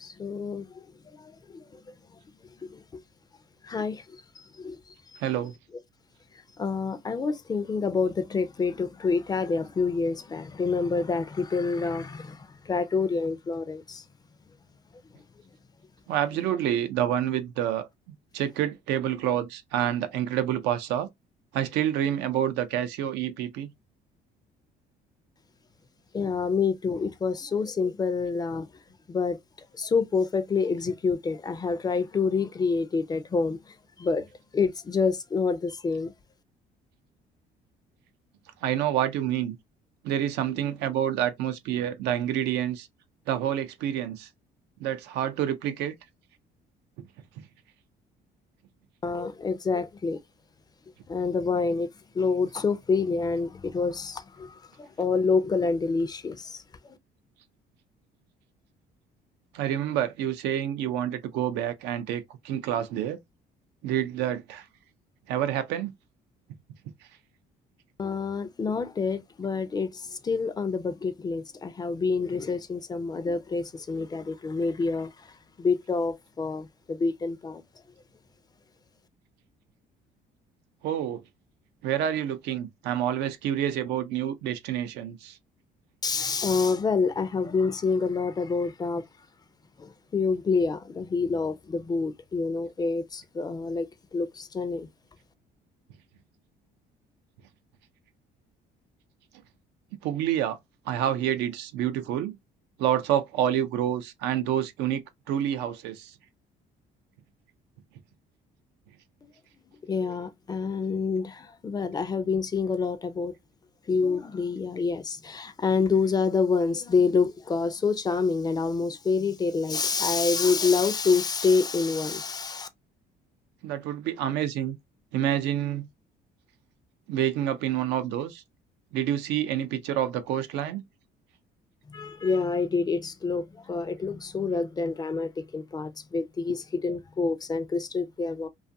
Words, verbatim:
So, hi. Hello. Uh, I was thinking about the trip we took to Italy a few years back. Remember that little uh, trattoria in Florence? Absolutely, the one with the checkered tablecloths and the incredible pasta. I still dream about the Casio E P P. Yeah, me too. It was so simple uh, but so perfectly executed. I have tried to recreate it at home, but it's just not the same. I know what you mean. There is something about the atmosphere, the ingredients, the whole experience that's hard to replicate. Uh, exactly. And the wine, it flowed so freely and it was all local and delicious. I remember you saying you wanted to go back and take cooking class there. Did that ever happen? Uh, not yet, but it's still on the bucket list. I have been researching some other places in Italy too, maybe a bit of uh, the beaten path. Oh, where are you looking? I'm always curious about new destinations. Uh, well, I have been seeing a lot about uh, Puglia, the heel of the boot. You know, it's uh, like it looks stunning. Puglia, I have heard it's beautiful. Lots of olive groves and those unique truly houses. Yeah, and well, I have been seeing a lot about Puglia, yes, and those are the ones. They look uh, so charming and almost fairy tale like. I would love to stay in one. That would be amazing. Imagine waking up in one of those. Did you see any picture of the coastline? Yeah, I did. It's look. Uh, it looks so rugged and dramatic in parts, with these hidden coves and crystal clear water.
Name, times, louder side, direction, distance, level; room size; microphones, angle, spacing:
voice 1, 0.0-0.8 1.2-1.6 2.6-2.8 3.6-4.0 4.4-4.8 5.1-5.2 6.6-14.0 26.1-28.7 29.1-29.4 29.7-33.6 34.0-34.3 34.5-36.1 49.0-50.2 51.1-51.9 52.1-56.6 68.0-75.1 75.6-77.6 86.0-89.0 89.8-93.9 94.1-94.9 109.2-109.3 109.8-113.3 113.9-122.7 131.9-138.5, left 4 dB, 25° left, 0.4 m, -27 dB
voice 2, 5.2-5.5 16.1-17.9 18.3-21.1 21.5-23.7 38.6-39.6 40.0-42.9 43.3-44.3 44.8-45.9 47.4-47.5 59.5-63.2 63.8-64.6 65.3-65.9 80.8-81.2 81.8-85.4 100.0-100.6 100.9-102.4 102.8-106.1 123.6-124.8 125.1-125.9 127.1-128.4 128.9-130.8, right 11 dB, 85° right, 0.5 m, -28 dB
2.5 x 2.4 x 2.6 m
cardioid pair, 110°, 17 cm